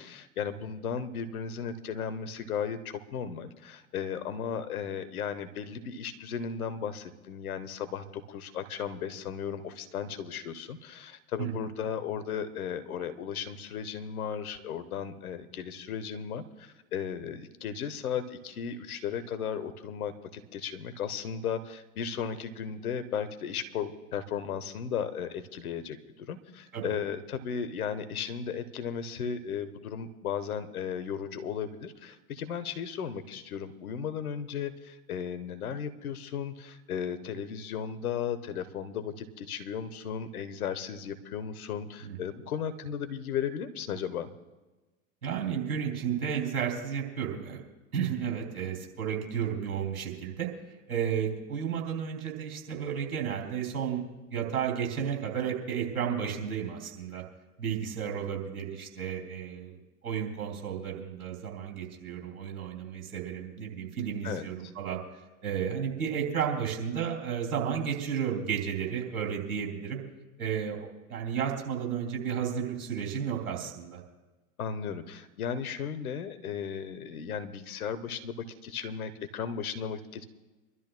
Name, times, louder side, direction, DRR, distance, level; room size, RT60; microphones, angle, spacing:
voice 1, 0.0-26.0 26.3-44.3 64.2-64.5 74.6-80.2, left 7 dB, 80° left, 12 dB, 1.2 m, -35 dB
voice 2, 45.2-47.6 47.9-50.5 50.9-54.0 54.3-57.2 57.6-59.8 60.0-65.0 65.4-70.0 70.4-74.0, right 8 dB, 85° right, 0 dB, 3.1 m, -32 dB
27.0 x 12.5 x 2.2 m, 1.2 s
hypercardioid pair, 90°, 43 cm